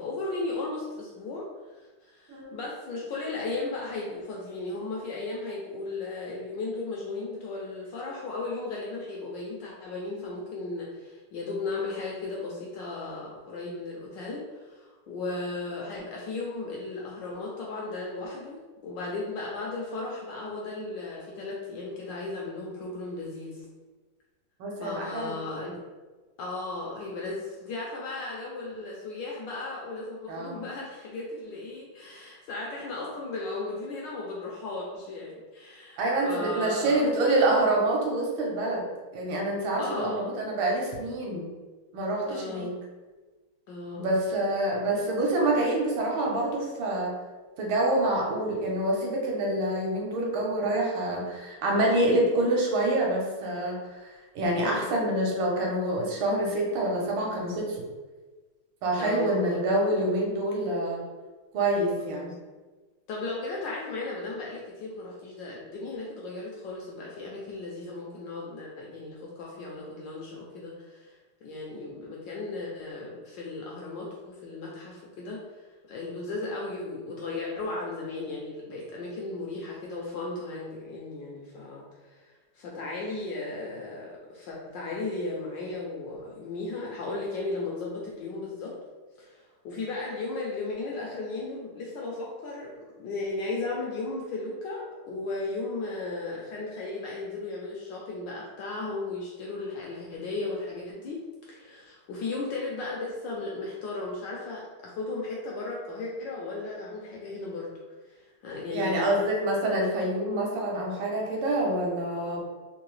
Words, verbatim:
اوفر يعني اولموست اسبوع، بس مش كل الايام بقى هيبقوا فاضيين، يعني هم في ايام هيبقوا ال- اليومين دول مشغولين بتوع الفرح، واول يوم غالبا هيبقوا جايين تعبانين، فممكن يا دوب نعمل حاجه كده بسيطه قريب من الاوتيل. وهيبقى في يوم الاهرامات طبعا ده لوحده، وبعدين بقى بعد الفرح بقى هو ده ال- في ثلاث ايام كده عايزه اعمل لهم بروجرام لذيذ. ف بس هيبقى حلو. اه هيبقى لذيذ. دي عارفه بقى جو السياح بقى، ولازم ناخدهم بقى اه الحاجات اللي ايه، ساعات احنا اصلا بنبقى موجودين هنا ما بنروحهاش يعني. ايوه، ف انت بتنشلي بتقولي الاهرامات وسط البلد، يعني انا انت عارفه الاهرامات اه انا بقالي سنين ما روحتش اه هناك. اه بس بس بصي هما جايين بصراحه برضو في في جو معقول، يعني هو سيبك ان اليومين دول الجو رايح آه، عمال يقلب كل شويه، بس آه، يعني احسن من الش- لو كانوا شهر ستة ولا سبعة كانوا فطسوا. فحلو ان اه الجو اليومين دول آه، كويس يعني. كويس. طب لو كده تعالي معانا، مادام بقالك كتير ما رحتيش، ده الدنيا هناك اتغيرت خالص وبقى في اماكن لذيذه ممكن نقعد ن- يعني ناخد كافي او ناخد لانش او كده. يعني مكان آه، في الاهرامات وفي المتحف وكده اللذاذ قوي، و- واتغيروا عن زمان، يعني بقت اماكن مريحه كده وفان تو هانج ان يعني. ف فتعالي آه، فتعالي معايا ويوميها هقول لك يعني لما نظبط اليوم بالظبط. وفي بقى اليوم اليومين الاخرانيين دول لسه بفكر، يعني عايزه اعمل يوم في لوكا، ويوم آه، خان خليلي بقى ينزلوا يعملوا الشوبينج بقى بتاعهم ويشتروا الح- الهدايا والحاجات دي. وفي يوم تالت بقى لسه م- محتارة، مش عارفة اخدهم حتة برا القاهرة ولا نعمل حاجة هنا برضو. آه، يعني يعني قصدك مثلا الفيوم مثلا او حاجه كده ولا؟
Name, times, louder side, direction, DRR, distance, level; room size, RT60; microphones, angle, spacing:
voice 1, 0.0-1.5 1.7-23.6 24.8-25.8 26.4-37.0 39.8-40.2 42.3-42.7 43.7-44.1 54.6-55.0 59.0-59.8 62.1-62.4 63.1-71.2 71.4-75.6 75.9-88.7 89.2-107.7 108.0-109.1, left 3 dB, 75° left, -3 dB, 1.1 m, -36 dB
voice 2, 24.6-25.3 30.3-30.6 36.0-38.8 39.1-41.5 41.9-42.7 43.9-47.1 47.6-57.8 58.8-61.0 61.5-62.3 108.7-112.4, right 1 dB, 75° right, -2 dB, 1.6 m, -26 dB
3.7 x 2.7 x 3.1 m, 1.3 s
omnidirectional pair, 2.4 m